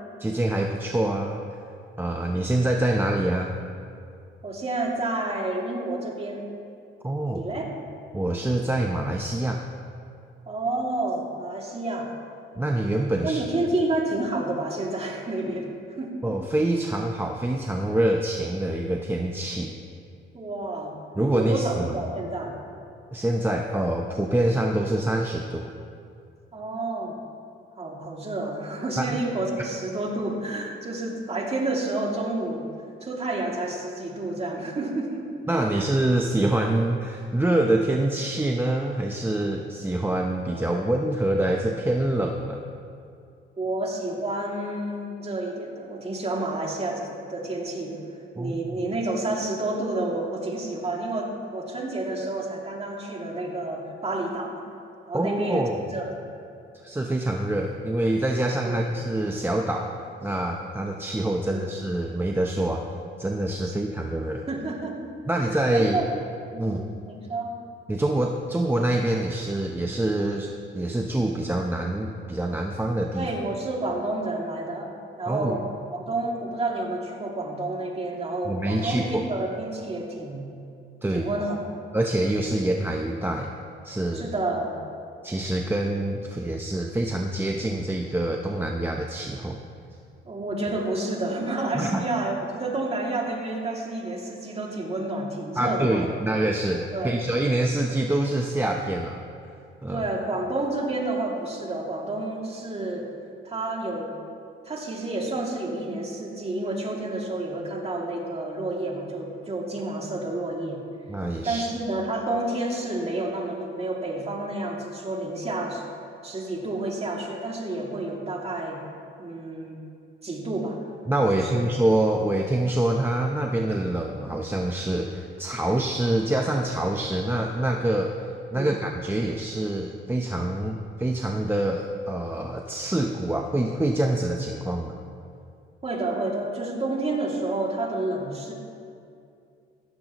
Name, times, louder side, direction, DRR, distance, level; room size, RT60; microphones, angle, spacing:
voice 1, 0.2-1.4 2.0-3.6 7.0-7.5 8.1-9.7 12.6-13.4 16.2-19.8 21.2-21.9 23.1-25.7 29.0-29.2 35.5-42.6 48.4-48.8 55.1-55.8 56.8-62.9 63.2-64.4 65.3-66.0 66.6-66.8 67.9-73.3 75.3-75.6 78.4-79.2 81.0-81.3 81.9-83.5 83.8-84.3 85.2-89.6 91.7-92.0 95.6-99.2 99.8-100.1 111.1-111.6 121.1-135.0, right 1 dB, 10° right, 1 dB, 0.8 m, -25 dB
voice 2, 4.4-6.5 7.3-7.7 10.5-12.1 13.2-16.2 20.3-21.0 21.3-22.6 26.5-27.2 27.8-32.6 33.0-35.3 35.7-35.8 43.6-48.0 48.4-54.6 55.1-56.0 58.6-58.9 61.4-61.7 63.6-63.8 64.5-65.1 65.7-66.1 66.5-67.5 73.2-75.6 75.9-80.5 81.1-81.6 84.1-84.8 90.2-96.1 96.9-97.2 99.9-103.1 103.4-104.3 104.6-110.8 111.4-115.8 116.2-118.8 119.2-119.8 120.2-120.8 121.3-121.6 128.5-128.8 135.8-138.5, right 2 dB, 30° right, -1 dB, 2.5 m, -30 dB
16.0 x 14.0 x 3.0 m, 2.4 s
cardioid pair, 90°, 20 cm